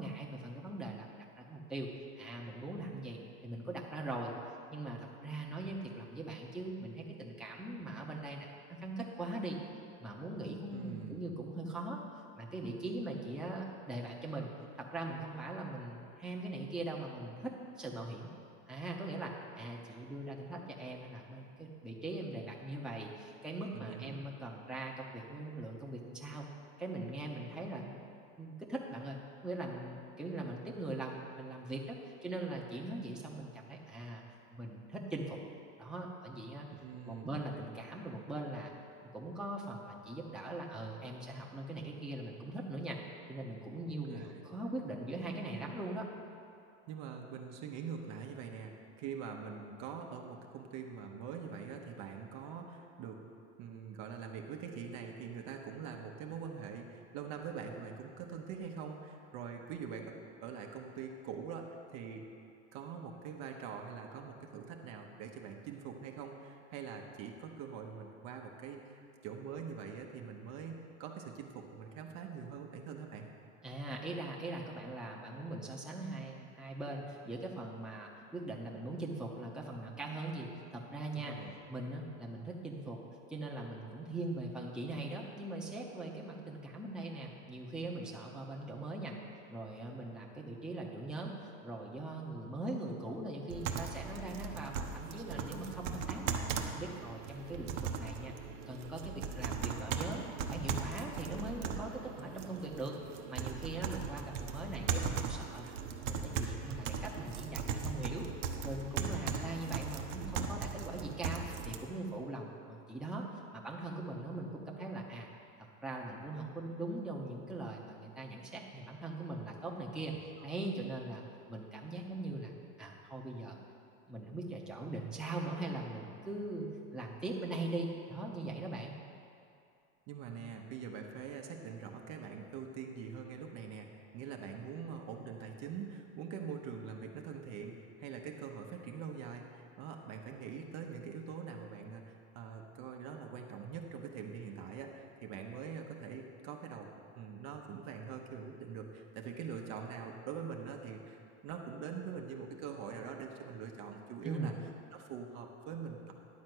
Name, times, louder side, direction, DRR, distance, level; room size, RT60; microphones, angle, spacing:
voice 1, 0.0-1.9 2.2-4.3 4.7-9.6 10.0-12.0 12.4-14.5 14.8-18.3 18.7-26.5 26.8-28.0 28.4-29.2 29.4-32.0 32.2-34.2 34.5-35.4 35.8-36.7 37.0-38.7 39.0-43.0 43.3-46.1 73.6-81.4 81.7-83.0 83.3-89.1 89.5-91.3 91.6-96.2 96.6-98.3 98.7-102.9 103.3-105.7 106.0-108.2 108.6-113.2 113.5-115.3 115.8-120.1 120.4-123.5 124.1-128.9 154.2-154.5, right 2 dB, ahead, -3 dB, 1.0 m, -41 dB
voice 2, 10.7-11.2 23.7-24.2 36.8-37.4 44.1-44.3 46.9-53.2 53.6-60.1 60.4-62.3 62.7-73.3 81.2-81.5 130.1-146.9 147.1-154.5 154.9-156.1, right 7 dB, 50° right, 2 dB, 1.0 m, -44 dB
sound 1, 93.5-111.8, right 5 dB, 80° right, 0.9 m, -39 dB
10.5 x 4.3 x 7.9 m, 2.5 s
supercardioid pair, 120°, 36 cm